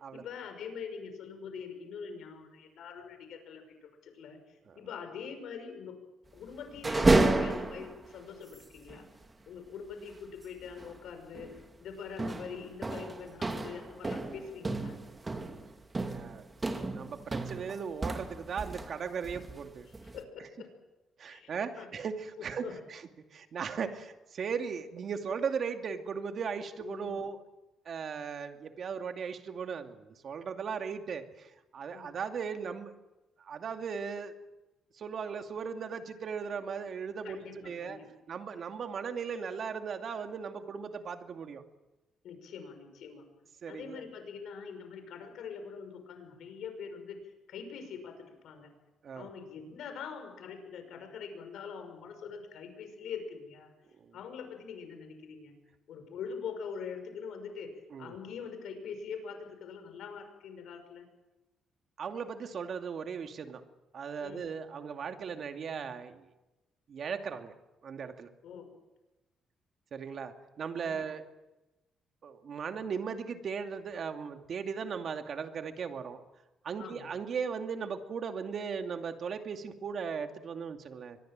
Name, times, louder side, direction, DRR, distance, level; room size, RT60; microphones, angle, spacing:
voice 1, 0.1-6.1 6.3-9.1 9.5-15.0 19.8-20.7 21.3-21.9 22.4-22.8 26.8-27.2 31.9-32.2 37.2-38.1 42.2-43.3 43.7-48.7 49.2-53.7 54.1-55.6 55.9-61.0 64.2-64.4 68.4-68.7 70.8-71.0 76.8-77.1, left 6 dB, 75° left, 6 dB, 5.9 m, -44 dB
Door opening stairs walking, 6.7-8.1 8.5-8.6 8.9-9.1 10.7-11.0 11.3-11.6 12.2-18.9 19.2-20.2, right 2 dB, 25° right, 2.5 m, -31 dB
voice 2, 16.1-16.4 16.9-19.9 21.2-23.0 23.3-27.4 27.9-32.9 33.4-34.3 34.9-38.0 38.3-41.6 43.6-44.0 49.0-49.3 54.0-54.2 57.9-58.1 62.0-63.6 63.9-66.3 66.9-67.5 67.8-68.3 69.9-71.2 72.2-76.2 76.6-81.2, right 6 dB, 55° right, 6 dB, 2.5 m, -37 dB
24.5 x 21.5 x 7.6 m, 1.0 s
cardioid pair, 90°, 0 cm